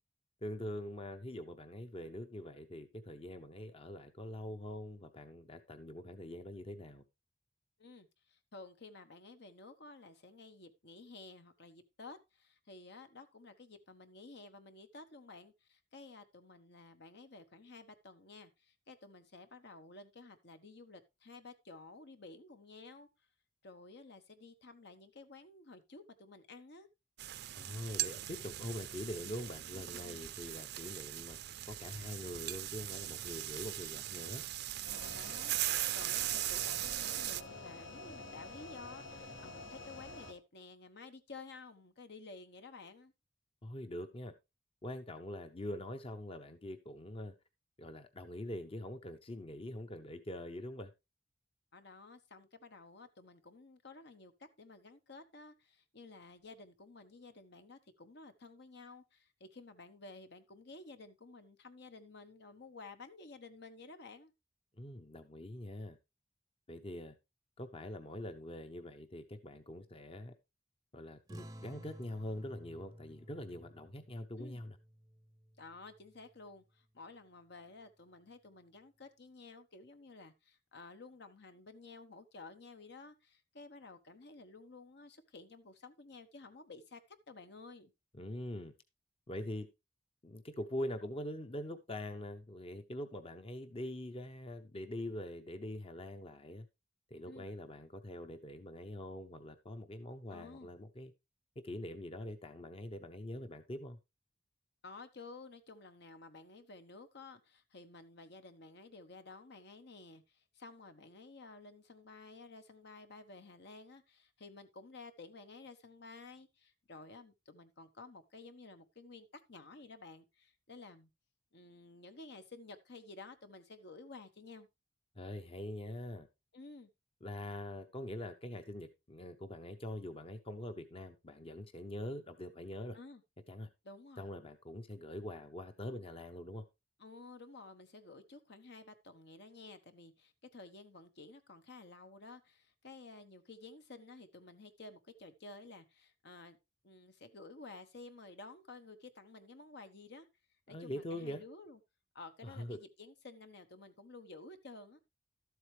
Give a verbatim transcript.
Thường thường mà thí dụ mà bạn ấy về nước như vậy thì cái thời gian bạn ấy ở lại có lâu hông? Và bạn đã tận dụng cái khoảng thời gian đó như thế nào? Ừm, thường khi mà bạn ấy về nước á là sẽ ngay dịp nghỉ hè hoặc là dịp Tết, thì á đó cũng là cái dịp mà mình nghỉ hè và mình nghỉ Tết luôn bạn. Cái, a, tụi mình là bạn ấy về khoảng hai ba tuần nha, cái tụi mình sẽ bắt đầu lên kế hoạch là đi du lịch hai ba chỗ, đi biển cùng nhau, rồi á là sẽ đi thăm lại những cái quán hồi trước mà tụi mình ăn á. Ồ, vậy tiếp tục ôn lại kỷ niệm, đúng hông bạn? Lần này thì là kỷ niệm mà có cả hai người luôn chứ hông phải là một người gửi, một người nhận nữa. Đó, rồi á thì tụi bạn mới nói vậy là giống như mình tạo lý do, ờ, "Mình thấy cái quán này đẹp nè, ngày mai đi chơi hông?" Cái đi liền vậy đó bạn. Ôi, được nha! Quan trọng là vừa nói xong là bạn kia cũng, ơ, gọi là, đồng ý liền chứ hổng có cần suy nghĩ, hổng cần đợi chờ vậy, đúng hông bạn? Ở đó, xong cái bắt đầu á, tụi mình cũng có rất là nhiều cách để mà gắn kết á, như là gia đình của mình với gia đình bạn đó thì cũng rất là thân với nhau, thì khi mà bạn về thì bạn cũng ghé gia đình của mình, thăm gia đình mình, rồi mua quà bánh cho gia đình mình vậy đó bạn. Ừm, đồng ý nha. Vậy thì, à, có phải là mỗi lần về như vậy thì các bạn cũng sẽ, gọi là, ừm, gắn kết nhau hơn rất là nhiều hông? Tại vì rất là nhiều hoạt động khác nhau chung với Ừm. nhau nè. Đó, chính xác luôn. Mỗi lần mà về á là tụi mình thấy tụi mình gắn kết với nhau, kiểu, giống như là, ờ, luôn đồng hành bên nhau, hỗ trợ nhau vậy đó, cái bắt đầu cảm thấy là luôn luôn á xuất hiện trong cuộc sống của nhau chứ hổng có bị xa cách đâu bạn ơi. Ừm, vậy thì, ừm, cái cuộc vui nào cũng có đến đến lúc tàn nè, vậy cái lúc mà bạn ấy đi ra để đi về để đi Hà Lan lại á, thì lúc Ừm. ấy là bạn có theo để tiễn bạn ấy hông? Hoặc là có một cái món quà, hoặc Ờ. là một cái cái kỷ niệm gì đó để tặng bạn ấy để bạn ấy nhớ về bạn tiếp hông? Có chứ, nói chung lần nào mà bạn ấy về nước á, thì mình và gia đình bạn ấy đều ra đón bạn ấy nè. Xong rồi bạn ấy, ơ, lên sân bay á, ra sân bay bay về Hà Lan á, thì mình cũng ra tiễn bạn ấy ra sân bay. Rồi á, tụi mình còn có một cái, giống như là, một cái nguyên tắc nhỏ vậy đó bạn, đó là, ừm, những cái ngày sinh nhật hay gì đó tụi mình sẽ gửi quà cho nhau. Ê, hay nha! Ừm. Là có nghĩa là cái ngày sinh nhật, ờ, của bạn ấy cho dù bạn ấy không có ở Việt Nam, bạn vẫn sẽ nhớ, đầu tiên phải nhớ rồi, Ờ, chắc chắn rồi, đúng rồi. xong rồi bạn cũng sẽ gửi quà qua tới bên Hà Lan luôn, đúng hông? Ờ, đúng rồi, mình sẽ gửi trước khoảng hai ba tuần vậy đó nha, tại vì cái thời gian vận chuyển nó còn khá là lâu đó. Cái, a, nhiều khi Giáng sinh á, thì tụi mình hay chơi một cái trò chơi á là, ờ, ừm, sẽ gửi quà xem rồi đoán coi người kia tặng mình cái món quà gì đó. Nói Ơ, chung dễ là cả thương hai vậy! đứa luôn, ờ, cái đó là cái Ừ. dịp Giáng sinh năm nào tụi mình cũng lưu giữ hết trơn á.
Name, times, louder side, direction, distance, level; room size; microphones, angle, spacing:
voice 1, 0.4-7.0 27.5-31.4 31.7-34.4 43.6-44.3 44.8-47.3 47.8-50.9 64.8-66.0 66.7-67.2 67.6-70.3 70.9-74.8 88.1-88.7 89.3-89.7 90.2-96.7 97.1-101.1 101.6-104.0 125.2-126.3 127.2-133.0 133.5-133.7 134.2-136.6 150.7-151.4 152.4-152.8, left 1 dB, 30° left, 0.8 m, -44 dB
voice 2, 7.8-23.1 23.6-26.9 29.7-30.2 34.9-43.1 51.7-64.3 74.4-74.6 75.6-87.9 97.3-97.5 100.3-100.7 104.8-121.1 121.5-124.7 126.5-126.9 132.9-133.2 133.8-134.2 137.0-146.6 146.8-150.3 150.7-151.8 152.1-155.0, left 3 dB, 65° left, 1.1 m, -53 dB
sound 1, 27.2-37.4, right 14 dB, 60° right, 0.5 m, -39 dB
sound 2, 34.8-40.3, left 2 dB, 80° left, 1.8 m, -49 dB
sound 3, 71.3-76.3, right 1 dB, 20° right, 0.6 m, -53 dB
12.5 x 7.9 x 3.2 m
head